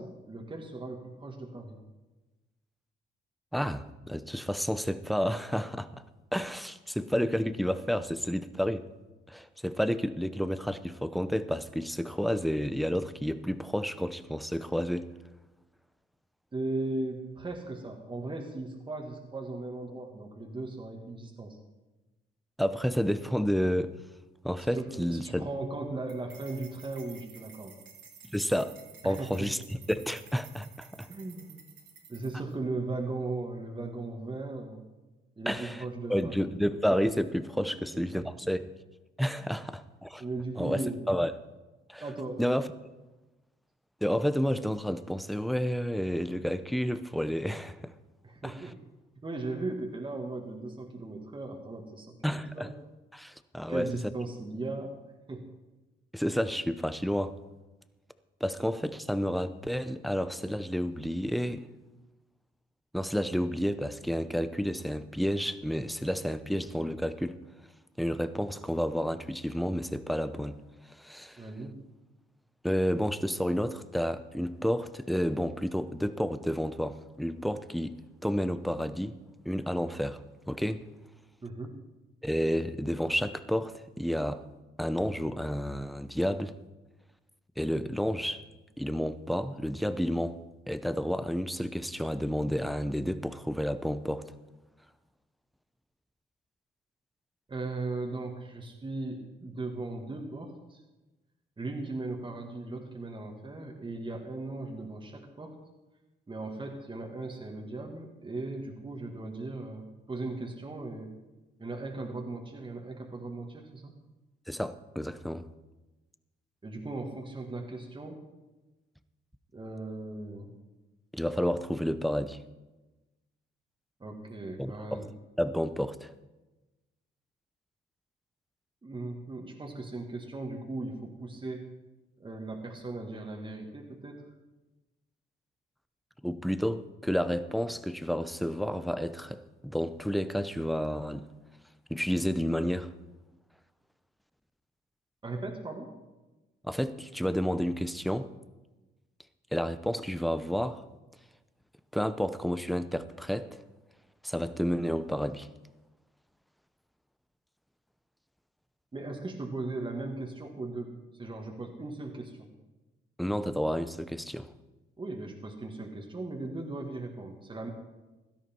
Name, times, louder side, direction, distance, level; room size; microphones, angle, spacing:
voice 1, 0.0-1.8 16.5-21.6 24.8-27.8 29.0-29.5 31.1-31.6 32.1-34.8 35.4-36.5 37.6-38.0 39.4-39.5 40.2-41.1 42.0-42.4 48.2-48.8 49.2-52.7 53.7-54.9 55.3-55.5 71.4-71.8 81.4-81.8 97.5-100.8 101.6-105.6 106.3-111.1 111.6-114.0 116.6-118.2 119.5-120.5 124.0-125.1 128.8-131.6 132.2-134.2 145.2-145.9 158.9-162.5 165.0-167.7, right 2 dB, 25° right, 1.9 m, -38 dB
voice 2, 3.5-5.9 6.3-8.9 9.3-15.1 22.6-23.9 24.4-25.5 28.3-28.7 29.0-31.1 35.5-35.8 36.1-38.7 39.2-40.2 40.6-41.3 41.9-42.0 42.4-42.7 44.0-47.9 48.4-48.6 52.2-52.7 53.1-53.9 56.1-57.4 58.4-61.7 62.9-67.4 68.0-70.6 71.0-71.4 72.6-79.2 79.4-80.2 80.5-80.9 82.2-84.4 84.8-86.5 87.6-88.4 88.8-90.4 90.7-94.3 114.5-115.5 121.1-122.4 124.6-125.1 125.4-126.1 136.2-141.3 141.9-142.9 146.6-148.3 149.5-150.8 151.9-153.6 154.2-155.5 163.2-164.5, equal, ahead, 0.7 m, -30 dB
sound 1, 26.1-32.5, right 6 dB, 70° right, 3.1 m, -53 dB
16.5 x 12.5 x 4.5 m
cardioid pair, 90°, 20 cm